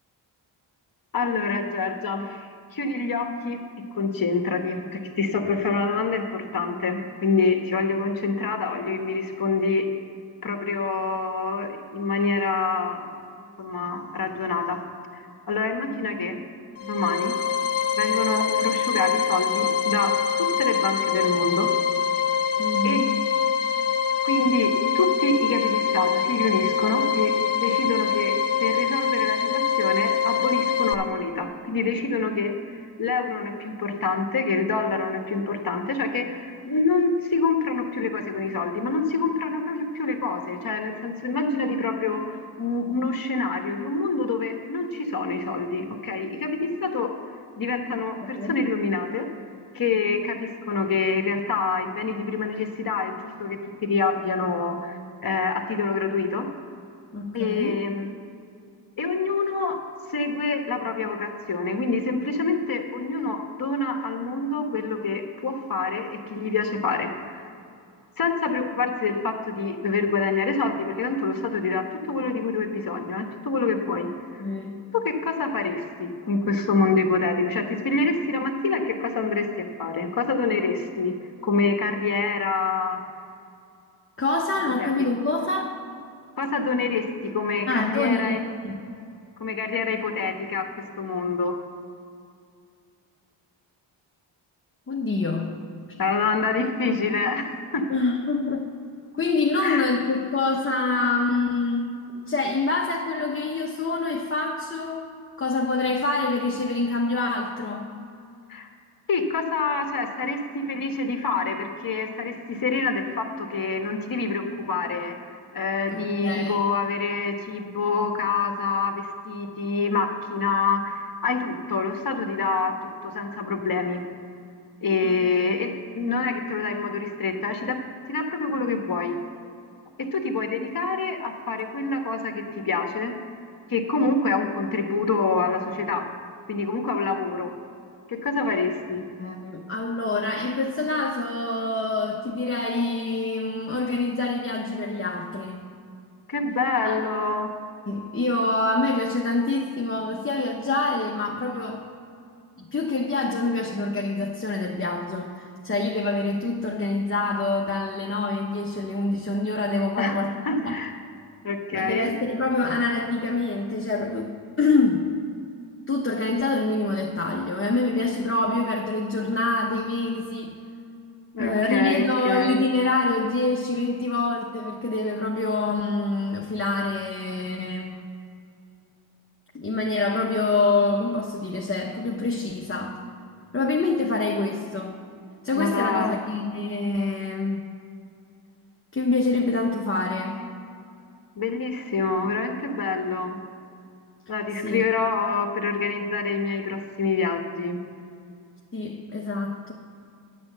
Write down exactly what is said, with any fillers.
Allora, Giorgia, chiudi gli occhi e concentrati, perché ti sto per fare una domanda importante, quindi ti voglio concentrata, voglio che mi rispondi proprio in maniera, insomma, ragionata. Allora, immagina che domani vengono prosciugati i soldi da tutte le banche del mondo Mhm. e quindi tutti i capi di Stato si riuniscono e decidono che per risolvere la situazione aboliscono la moneta. Quindi decidono che l'euro non è più importante, che il dollaro non è più importante, cioè che non si comprano più le cose con i soldi, ma non si comprano proprio più le cose. Cioè, nel senso, immaginati proprio un- uno scenario di un mondo dove non ci sono i soldi, ok? I capi di Stato diventano persone Ok. illuminate che capiscono che in realtà i beni di prima necessità è giusto che tutti li abbiano eh, a titolo gratuito Ok. e, e ognuno segue la propria vocazione, quindi semplicemente ognuno dona al mondo quello che può fare e che gli piace fare, senza preoccuparsi del fatto di dover guadagnare soldi, perché tanto lo Stato ti dà tutto quello di cui tu hai bisogno, eh, tutto quello che vuoi. Mm. Tu che cosa faresti in questo mondo ipotetico? Cioè ti sveglieresti la mattina e che cosa andresti a fare? Cosa doneresti come carriera? Cosa? Non ho Eh, capito cosa? cosa doneresti come Ah, carriera, doneresti. come carriera ipotetica a questo mondo? Oddio. È una domanda difficile. Quindi non che cosa, mm, cioè in base a quello che io sono e faccio, cosa potrei fare per ricevere in cambio altro? Sì, cosa, cioè, saresti felice di fare perché saresti serena del fatto che non ti devi preoccupare eh, Ok. di tipo avere cibo, casa, vestiti, macchina, hai tutto, lo Stato ti dà tutto senza problemi. E, e non è che te lo dà in modo ristretto, eh, ci dà- ti dà proprio quello che vuoi. E tu ti puoi dedicare a fare quella cosa che ti piace, che comunque ha un contributo alla società, quindi comunque ha un lavoro. Che cosa faresti? Ehm, allora, in questo caso ti direi mm, organizzare i viaggi per gli altri. Che bello! Io, a me piace tantissimo sia viaggiare, ma proprio più che il viaggio, mi piace l'organizzazione del viaggio. Cioè, io devo avere tutto organizzato dalle nove alle dieci alle undici, ogni ora devo fare qualcosa. Ok, Ma deve essere proprio analiticamente, cioè proprio tutto organizzato nel minimo dettaglio. E a me mi piace proprio, perdo le giornate, i mesi, eh, ok, rivedo ok. l'itinerario dieci venti volte perché deve proprio mm, filare in maniera proprio, come posso dire, cioè, proprio precisa. Probabilmente farei questo. Cioè, Ma questa è una cosa che, che mi piacerebbe tanto fare. bellissimo, veramente bello. Allora, ti Sì, scriverò per organizzare i miei prossimi viaggi. sì, esatto.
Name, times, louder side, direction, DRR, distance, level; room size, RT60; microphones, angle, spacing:
voice 1, 1.1-3.6 3.9-9.9 10.4-13.1 13.6-14.8 15.1-16.4 16.9-17.4 17.9-21.7 22.8-23.0 24.2-47.1 47.6-49.3 49.7-56.5 57.3-58.1 59.0-59.8 60.1-67.5 68.2-74.1 74.3-74.4 74.9-81.1 81.4-83.0 84.8-84.9 86.4-88.4 89.4-91.6 96.0-97.9 99.6-100.0 108.5-108.7 109.1-124.0 124.8-127.8 128.1-129.1 130.0-133.2 133.7-136.0 136.5-137.5 138.1-139.1 146.3-147.5 160.0-160.9 161.4-162.1 171.3-172.6 185.5-186.1 191.4-193.4 194.3-197.8, left 4 dB, 45° left, 5 dB, 1.3 m, -26 dB
sound 1, 16.8-30.9, left 8 dB, 75° left, 0.9 m, -24 dB
voice 2, 22.6-23.1 47.9-48.0 48.4-48.6 57.1-57.7 74.4-74.8 84.2-85.8 87.7-88.4 88.6-88.8 94.9-95.5 97.9-98.8 99.1-101.9 102.3-105.1 105.4-107.9 115.9-116.6 125.0-125.2 139.2-145.7 146.8-147.0 147.9-151.8 152.6-160.3 160.6-160.8 161.7-165.2 165.9-170.6 171.4-178.0 179.5-183.0 183.5-185.0 185.4-187.7 188.9-190.4 194.6-194.8 198.7-199.7, left 3 dB, 25° left, 0 dB, 1.0 m, -26 dB
10.0 x 6.1 x 7.4 m, 2.4 s
cardioid pair, 75°, 48 cm